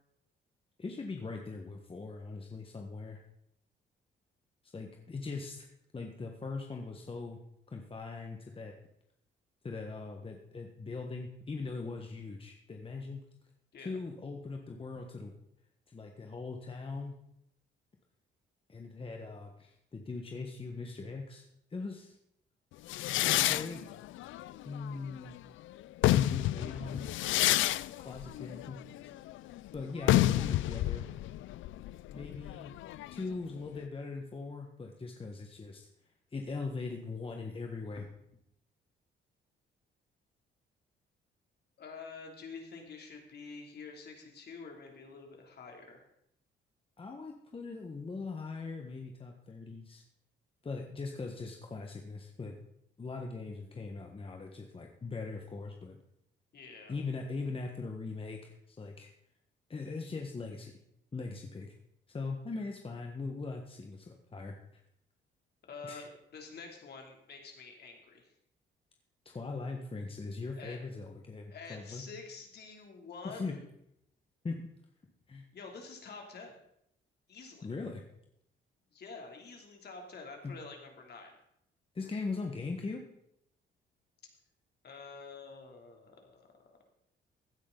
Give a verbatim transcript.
It should be right there with four, honestly, somewhere. It's like it just like the first one was so confined to that to that uh that, that building, even though it was huge, the mansion. Yeah. Two opened up the world to the to like the whole town, and it had uh the dude chase you, Mister X. It was great. Mm. But yeah, maybe two was a little bit better than four, but just because it's just it elevated one in every way. Uh, do you think it should be here at sixty-two or maybe a little bit higher? I would put it a little higher, maybe top thirties, but just because just classicness. But a lot of games have came out now that's just like better, of course. But Yeah. even even after the remake, it's like it- it's just legacy, legacy pick. So I mean, it's fine. We'll, we'll have to see what's up higher. Uh, this next one makes me angry. Twilight Princess, your At favorite Zelda game, at probably. sixty-one? Yo, this is top ten. Easily. Really? Yeah, easily top ten. I'd put it like number nine. This game was on GameCube? Uh,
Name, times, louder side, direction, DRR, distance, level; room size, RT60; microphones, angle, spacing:
voice 1, 0.8-3.2 4.6-5.7 5.9-7.4 7.7-8.7 9.6-13.2 13.8-15.3 15.9-17.1 18.7-21.4 21.7-22.2 23.2-23.8 24.6-25.3 26.0-27.1 28.0-28.8 29.0-29.1 29.7-31.1 32.1-32.7 33.1-35.9 36.3-38.0 47.0-50.0 50.6-52.6 53.0-56.0 56.9-59.1 59.7-60.7 61.1-61.7 62.1-64.8 65.8-66.0 69.2-72.0 73.2-73.5 74.4-74.7 75.3-75.5 77.6-78.0 80.4-80.5 81.9-83.0, left 3 dB, 25° left, 2 dB, 1.4 m, -40 dB
sound 1, 22.9-25.4 25.8-33.3, left 15 dB, 80° left, 0.4 m, -30 dB
voice 2, 41.8-46.1 56.5-57.0 65.7-68.3 70.6-70.8 71.5-73.6 75.5-76.5 77.3-77.7 78.9-81.3 82.1-82.2 84.8-86.6, left 4 dB, 55° left, 2 dB, 3.1 m, -48 dB
16.0 x 9.9 x 4.0 m, 0.77 s
cardioid pair, 90°, 20 cm